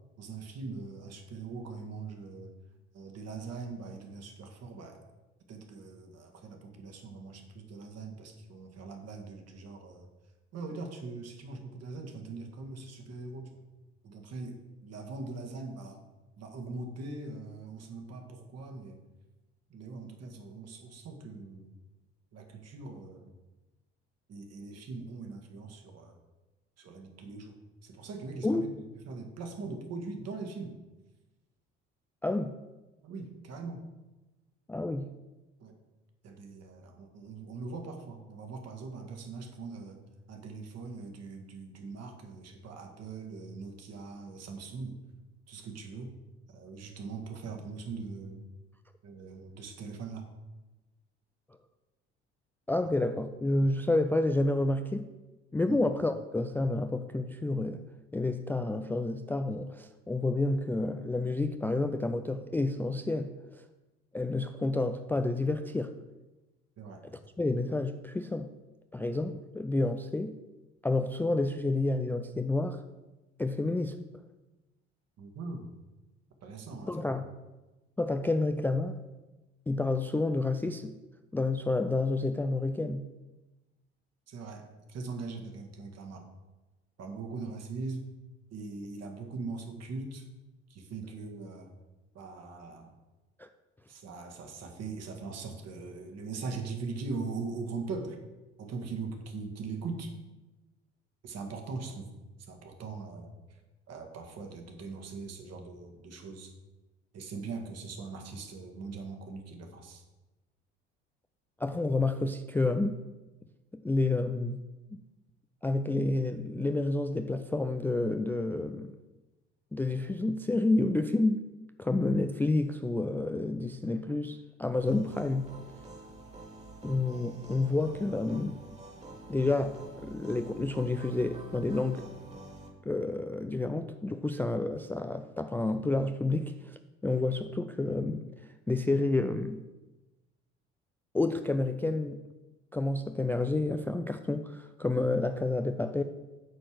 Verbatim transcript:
Dans un film, euh, un super-héros, quand il mange euh, euh, des lasagnes, bah, il devient super fort. Bah, peut-être que bah, après la population va manger plus de lasagnes parce qu'ils vont faire la blague de- du genre euh, ouais, regarde, tu- si tu manges beaucoup de lasagnes, tu vas devenir comme ce super-héros. Tu vois. Donc après, la vente de lasagnes va, va augmenter. Euh, on ne sait même pas pourquoi, mais, mais ouais, en tout cas, on, on sent que la culture euh, et, et les films ont une influence sur, euh, sur la vie de tous les jours. C'est pour ça que les mecs, ils se Oui. permettent de faire des placements de produits dans les films. Ah oui. Oui, carrément. Ah oui. Ouais. Il y a des, euh, on, on- on le voit parfois. On va voir par exemple un personnage prendre euh, un téléphone euh, du, du- d'une marque, euh, je sais pas, Apple, euh, Nokia, euh, Samsung, tout ce que tu veux, euh, justement pour faire la promotion de, euh, de ce téléphone-là. Ah ok, d'accord. Je ne savais pas, j'ai jamais remarqué. Mais bon, après, en ce qui concerne la pop culture et, et les stars, l'influence des stars, on, on voit bien que la musique, par exemple, est un moteur essentiel. Elle ne se contente pas de divertir. C'est vrai. Elle transmet des messages puissants. Par exemple, Beyoncé aborde souvent des sujets liés à l'identité noire et le féminisme. Mhm. Intéressant, hein, Quant ça. à, quant à Kendrick Lamar, il parle souvent de racisme dans, sur la, dans la société américaine. C'est vrai. Très engagé avec, avec Lamar. Il parle beaucoup de racisme et il a beaucoup de morceaux cultes qui fait que euh, bah, ça, ça, ça fait, ça fait en sorte que le message est divulgué au, au grand peuple, au peuple qui, l'ou- qui, qui l'écoute. Et c'est important, je trouve. C'est important euh, euh, parfois de, de dénoncer ce genre de, de choses. Et c'est bien que ce soit un artiste mondialement connu qui le fasse. Après, on remarque aussi que euh, les, euh, avec les- l'émergence des plateformes de, de, de diffusion de séries ou de films, comme Netflix ou euh, Disney+, Amazon Prime, on, on voit que euh, déjà, les contenus sont diffusés dans des langues euh, différentes. Du coup, ça, ça tape un peu large public. Et on voit surtout que euh, des séries euh, autres qu'américaines commencent à émerger, à faire un carton, comme euh, La Casa de Papel.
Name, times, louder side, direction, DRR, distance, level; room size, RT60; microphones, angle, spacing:
voice 1, 0.2-2.5 2.9-5.0 5.5-10.1 10.5-13.6 14.0-16.0 16.4-19.0 19.7-21.7 22.3-23.3 24.3-26.2 26.8-27.6 27.8-28.7 29.1-30.8 33.0-33.8 35.6-35.7 36.2-40.0 40.3-45.0 45.5-46.1 46.5-48.4 49.0-50.3 55.7-55.8 66.8-67.1 75.2-75.6 76.4-77.1 84.3-86.2 87.0-88.1 88.5-90.2 90.7-91.7 92.1-92.9 93.9-98.2 98.6-100.1 101.2-102.1 102.4-103.6 103.9-106.5 107.1-110.0, right 4 dB, 45° right, 4 dB, 1.7 m, -41 dB
voice 2, 32.2-32.6 34.7-35.1 52.7-55.1 55.5-57.8 58.1-63.6 64.1-65.9 67.4-68.5 68.9-70.4 70.8-72.8 73.4-74.1 76.9-77.3 78.0-79.0 79.7-80.9 81.3-83.0 93.4-93.5 111.6-113.0 113.7-114.6 114.9-115.0 115.6-119.0 119.7-121.5 121.8-125.5 126.8-128.6 129.3-132.1 132.9-139.6 141.1-142.2 142.7-146.0, left 2 dB, 5° left, 8 dB, 0.4 m, -29 dB
sound 1, 124.8-132.7, right 2 dB, 20° right, 1.9 m, -48 dB
9.3 x 4.3 x 6.4 m, 1.1 s
figure-of-eight pair, 55°, 35 cm